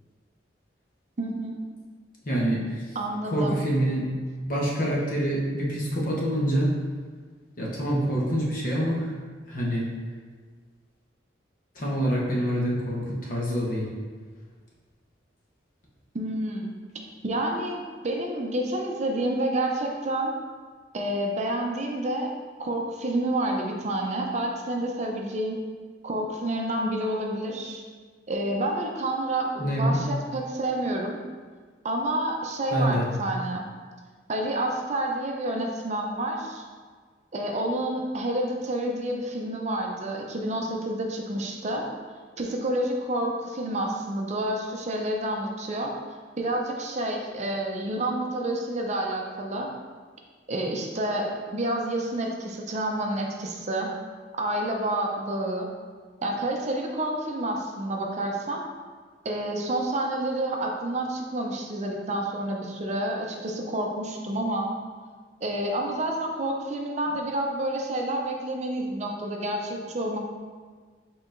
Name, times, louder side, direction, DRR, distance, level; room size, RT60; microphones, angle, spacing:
voice 1, 1.2-1.6 3.0-3.6 16.1-16.7 17.2-20.4 20.9-22.3 22.6-25.6 26.0-27.8 28.3-31.2 31.8-33.7 34.3-36.6 37.3-41.9 42.4-45.9 46.4-49.7 50.5-53.9 54.4-55.7 56.2-58.6 59.2-64.7 65.4-70.2, right 1 dB, 40° right, 1 dB, 0.5 m, -29 dB
voice 2, 2.2-2.8 3.3-4.1 4.5-6.7 7.6-9.1 9.5-9.9 11.7-13.9 29.6-30.0 32.7-33.1, right 1 dB, 50° left, -4 dB, 1.0 m, -26 dB
4.6 x 3.7 x 2.6 m, 1.5 s
head